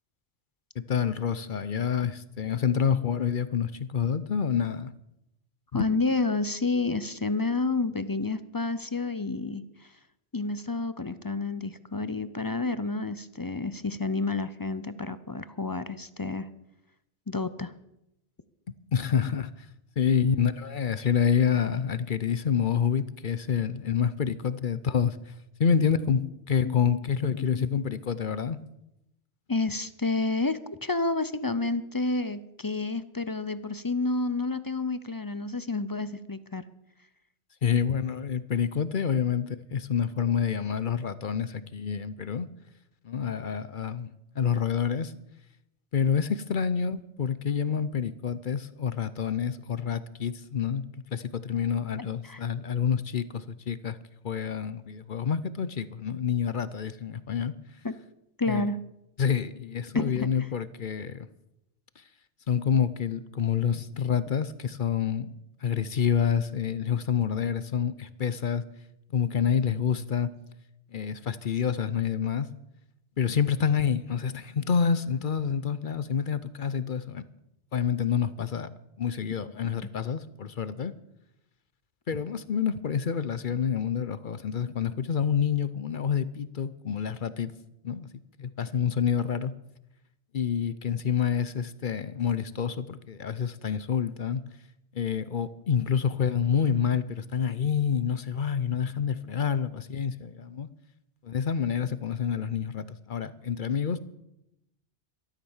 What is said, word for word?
¿Qué tal, Rosa? ¿Ya este, has entrado a jugar hoy día con los chicos de Dota o nada? Juan Diego, sí, este me ha dado un pequeño espacio y, y me he estado conectando en Discord y para ver, ¿no? Este, si se anima la gente para poder jugar este Dota. Sí, no le van a decir ahí a- al queridísimo Hobbit que es el, el más pericote de todos. ¿Sí me entiendes con qué, con qué es lo que quiero decir con pericote, verdad? Este, he escuchado básicamente qué es, pero de por sí no, no la tengo muy clara. No sé si me puedes explicar. Sí, bueno, el pericote obviamente es una forma de llamar a los ratones aquí en Perú, ¿no? A, a- a- a los roedores. Pero es extraño por qué llaman pericotes o ratones o rat kids, ¿no? El clásico término a los a, a algunos chicos o chicas que juegan videojuegos, más que todo chicos, ¿no? Niño rata dicen en español. Claro. Eh, sí, y eso viene porque son como que como los ratas que son agresivas, eh, les gusta morder, son espesas, como que a nadie les gusta, eh, fastidiosas, ¿no? Y demás. Pero siempre están ahí, o sea, están en todas, en todos, en todos lados, se meten a tu casa y todo eso. Bueno, obviamente no nos pasa muy seguido en nuestras casas, por suerte, pero más o menos por ahí se relaciona en el mundo de los juegos. Entonces, cuando escuchas a un niño con una voz de pito, como las ratitas, ¿no? Así que hacen un sonido raro, y que encima es este, molestoso porque a veces hasta insultan, eh, o incluso juegan muy mal, pero están ahí y no se van y no dejan de fregar la paciencia, digamos. Pues de esa manera se conocen a los niños ratas. Ahora, entre amigos,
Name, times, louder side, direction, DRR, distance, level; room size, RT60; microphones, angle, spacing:
voice 1, 0.8-4.9 5.7-5.9 18.9-19.7 20.0-25.3 25.6-28.6 37.6-42.5 43.0-44.1 44.3-45.1 45.9-50.8 51.1-54.0 54.2-57.5 58.5-58.7 59.2-61.3 62.0-62.1 62.5-65.3 65.6-68.6 69.1-70.3 70.9-72.5 73.2-77.2 77.7-78.7 79.0-80.9 82.1-87.5 87.8-88.1 88.4-89.5 90.3-94.4 94.9-100.7 101.2-104.0, left 7 dB, 50° left, 15 dB, 0.8 m, -28 dB
voice 2, 2.5-3.0 3.5-3.6 5.7-9.9 10.3-16.5 17.3-17.7 20.1-20.5 26.2-26.3 26.6-27.0 27.3-27.7 29.5-36.6 52.0-52.4 57.8-57.9 58.4-58.8 59.9-60.5 97.5-97.6, left 3 dB, 25° left, 14 dB, 0.5 m, -30 dB
13.0 x 13.0 x 7.2 m, 0.85 s
omnidirectional pair, 1.2 m